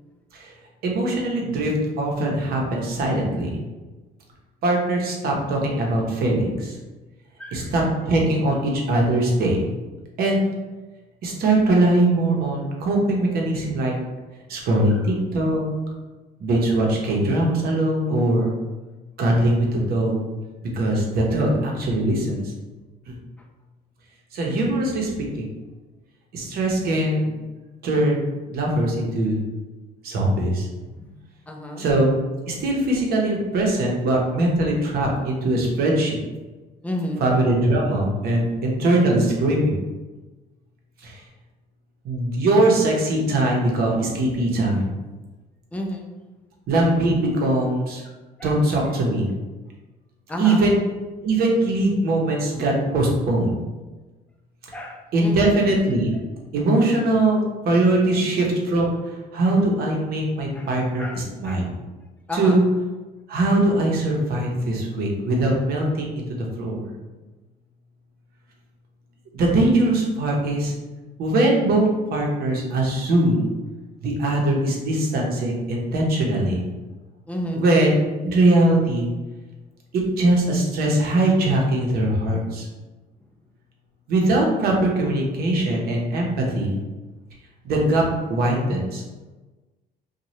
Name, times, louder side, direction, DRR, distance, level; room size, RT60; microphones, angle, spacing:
voice 1, 0.8-3.5 4.6-6.8 7.5-9.6 10.2-10.4 11.2-13.9 14.5-15.6 16.4-18.5 19.2-20.3 20.6-22.4 23.1-23.2 24.3-25.5 26.3-27.4 27.8-29.4 30.0-30.7 31.8-32.1 32.5-36.1 37.2-39.8 41.0-41.1 42.0-44.9 46.7-48.0 48.4-49.3 50.4-50.8 51.2-53.5 55.1-56.1 56.5-57.4 57.6-58.9 59.3-61.7 62.3-62.6 63.3-66.9 69.3-70.7 71.2-73.5 74.0-76.6 77.6-78.0 78.2-79.1 80.2-82.7 84.1-86.8 87.6-88.0 88.3-89.0, right 1 dB, 65° right, -1 dB, 0.8 m, -21 dB
voice 2, 7.4-7.7 14.9-15.1 23.4-23.5 30.9-31.2 31.5-31.9 36.8-37.3 45.7-46.1 48.0-48.1 48.4-49.0 50.3-50.7 54.7-55.6 56.1-56.2 57.7-58.2 60.5-60.7 61.0-61.7 62.3-62.6 77.3-77.7, equal, 10° left, 1 dB, 0.4 m, -32 dB
2.7 x 2.3 x 3.1 m, 1.2 s
cardioid pair, 110°, 17 cm